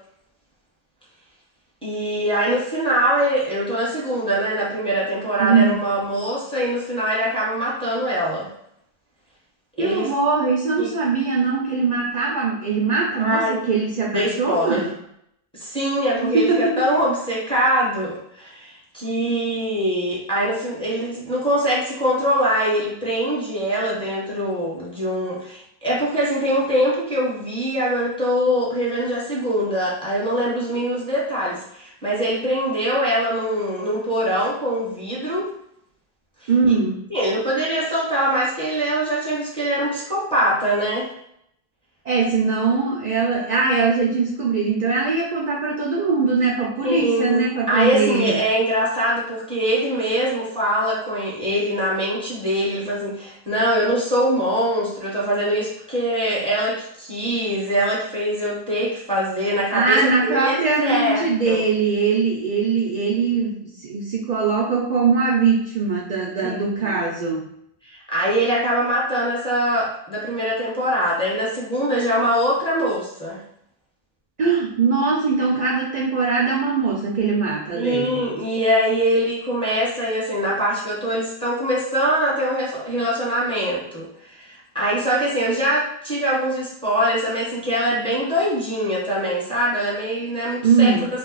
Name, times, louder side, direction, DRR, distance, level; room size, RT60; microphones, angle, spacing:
voice 1, 1.8-8.5 9.8-10.1 10.8-10.9 13.2-13.6 14.1-14.9 15.5-35.5 36.4-36.5 37.1-41.1 46.8-61.6 66.4-67.0 67.8-73.4 77.7-90.9, equal, 5° left, -7 dB, 1.0 m, -23 dB
voice 2, 5.4-5.7 9.8-14.9 16.2-16.9 36.5-37.0 42.0-48.4 59.7-67.5 74.4-78.3 90.6-91.1, right 4 dB, 50° right, -2 dB, 0.5 m, -21 dB
2.5 x 2.4 x 3.9 m, 0.73 s
omnidirectional pair, 1.0 m